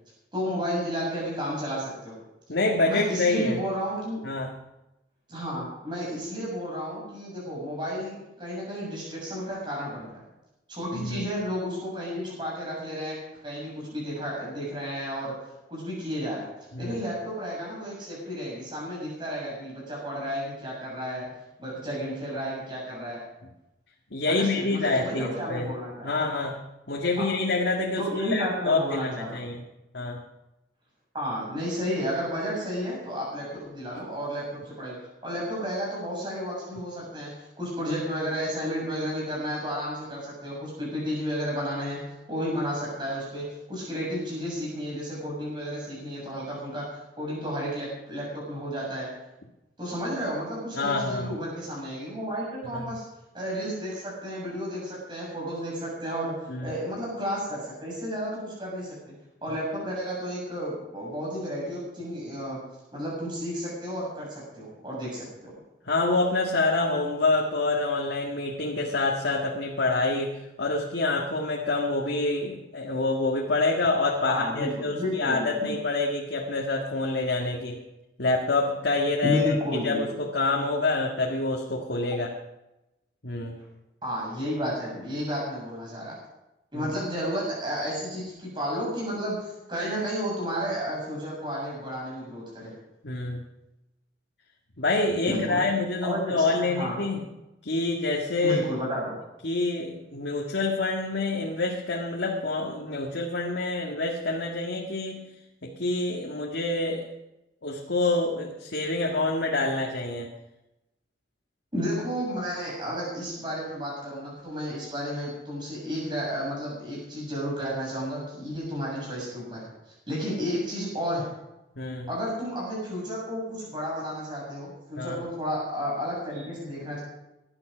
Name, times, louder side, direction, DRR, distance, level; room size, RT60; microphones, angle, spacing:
voice 1, 0.3-2.1 2.8-4.2 5.3-10.2 10.7-13.2 13.4-15.3 15.7-16.4 16.8-21.3 21.6-23.2 24.3-26.1 27.2-27.3 28.0-29.5 31.1-37.3 37.6-42.0 42.3-49.1 49.8-53.0 53.3-56.3 56.6-59.0 59.4-62.6 62.9-65.5 74.3-75.7 79.2-80.0 84.0-86.1 86.7-92.7 95.3-95.6 96.0-96.9 98.4-99.2 111.7-119.6 120.1-121.3 122.1-127.0, equal, 25° right, -5 dB, 7.0 m, -32 dB
voice 2, 2.5-3.6 4.2-4.5 11.0-11.2 16.7-17.0 24.1-25.7 26.0-26.6 26.9-29.6 29.9-30.2 33.9-34.0 50.8-51.3 52.7-52.9 56.5-56.7 65.9-77.8 78.2-79.6 79.8-82.3 83.2-83.6 86.7-86.9 93.0-93.4 94.8-97.2 97.6-98.7 99.4-105.2 105.6-107.1 107.6-110.3 121.8-122.1 125.0-125.2, left 3 dB, 80° left, -1 dB, 1.9 m, -27 dB
18.5 x 11.5 x 5.1 m, 0.93 s
head